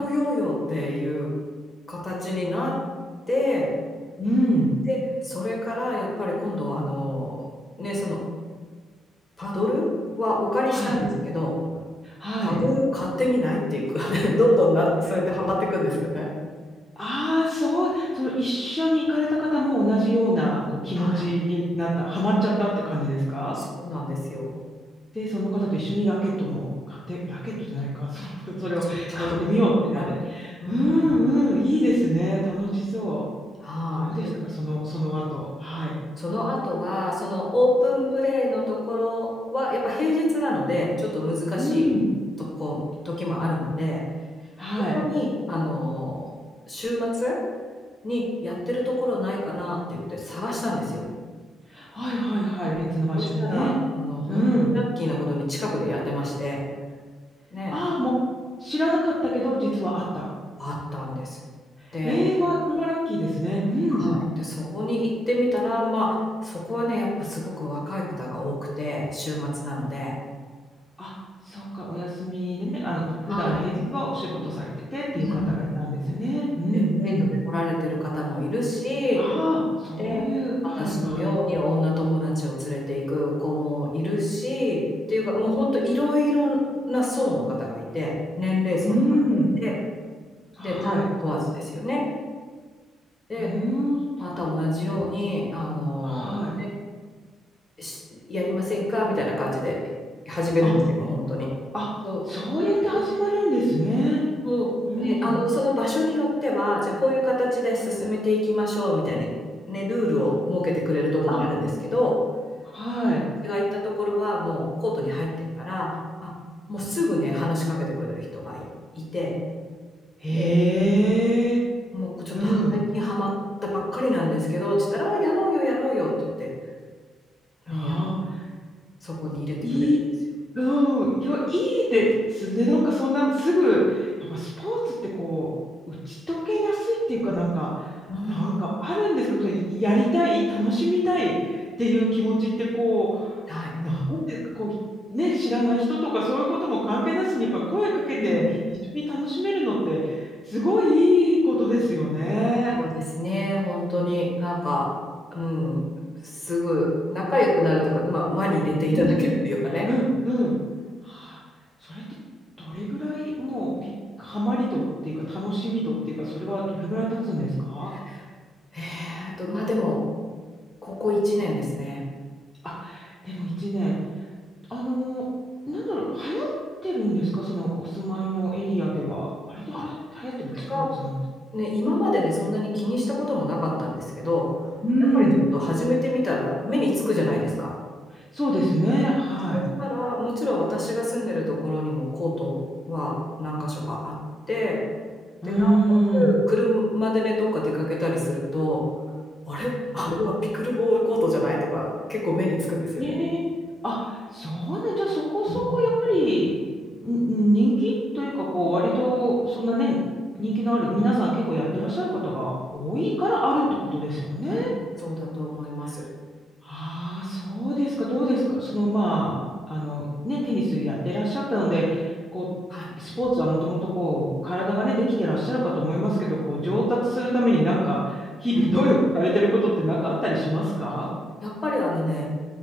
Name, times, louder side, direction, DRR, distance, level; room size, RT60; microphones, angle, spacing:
voice 1, 0.0-1.3 1.9-2.8 3.3-3.7 4.9-7.5 7.8-8.2 9.4-9.9 10.2-11.6 12.4-16.3 21.0-21.2 23.6-24.6 29.1-29.4 29.9-30.1 30.6-30.7 31.0-31.1 33.6-34.3 36.2-41.9 42.4-42.8 43.0-44.0 44.9-46.3 46.7-47.4 48.0-51.1 53.1-56.6 57.5-57.7 60.6-61.4 61.9-62.2 64.0-70.1 73.3-73.6 75.2-75.6 76.7-77.1 77.5-79.3 80.0-86.6 86.9-88.9 89.3-89.7 90.6-92.1 93.3-93.5 94.2-96.7 97.8-99.8 100.3-101.5 102.0-102.2 102.6-103.0 104.4-109.3 109.7-112.2 113.4-115.3 115.6-116.3 116.7-118.7 119.0-119.3 120.4-120.5 121.9-123.3 123.6-126.5 127.7-128.0 129.0-129.9 138.1-138.4 143.5-143.8 148.2-148.4 152.8-154.9 155.3-155.9 156.1-159.9 167.9-168.3 168.7-170.0 170.8-172.0 179.7-179.8 180.5-180.9 181.5-184.5 185.1-185.3 185.5-187.7 189.5-194.2 194.5-194.8 195.4-195.7 196.1-198.9 199.4-203.2 205.5-205.8 214.5-214.6 215.0-216.1 222.7-222.9 228.5-228.7 230.8-231.0 231.4-232.3, left 1 dB, 30° left, -3 dB, 1.0 m, -26 dB
voice 2, 4.2-4.7 10.7-10.9 12.0-12.6 17.0-23.6 25.1-33.2 33.9-35.9 41.6-42.0 44.6-45.0 51.7-53.7 54.3-54.7 57.7-58.1 58.6-60.3 61.8-64.1 71.0-71.1 71.4-77.3 79.2-81.4 88.8-89.5 90.6-91.1 93.4-94.0 96.0-96.5 100.6-100.7 101.7-101.9 102.3-104.2 104.9-105.4 111.3-111.4 112.7-113.2 120.2-121.6 122.3-122.8 127.7-128.4 129.6-130.0 130.5-135.5 135.9-143.4 143.8-144.7 145.1-148.4 148.9-152.8 158.9-159.4 159.8-160.6 161.0-161.4 161.8-162.0 162.6-163.9 164.2-167.9 172.6-173.9 174.7-175.2 175.7-176.5 176.8-181.2 184.8-185.3 188.1-189.6 195.4-196.3 200.0-200.1 203.0-203.4 203.8-206.6 207.0-210.0 210.4-214.7 215.8-215.9 216.6-219.4 219.7-222.5 223.0-231.1, equal, 10° left, -7 dB, 0.6 m, -25 dB
3.3 x 2.2 x 3.3 m, 1.5 s
cardioid pair, 90°, 0 cm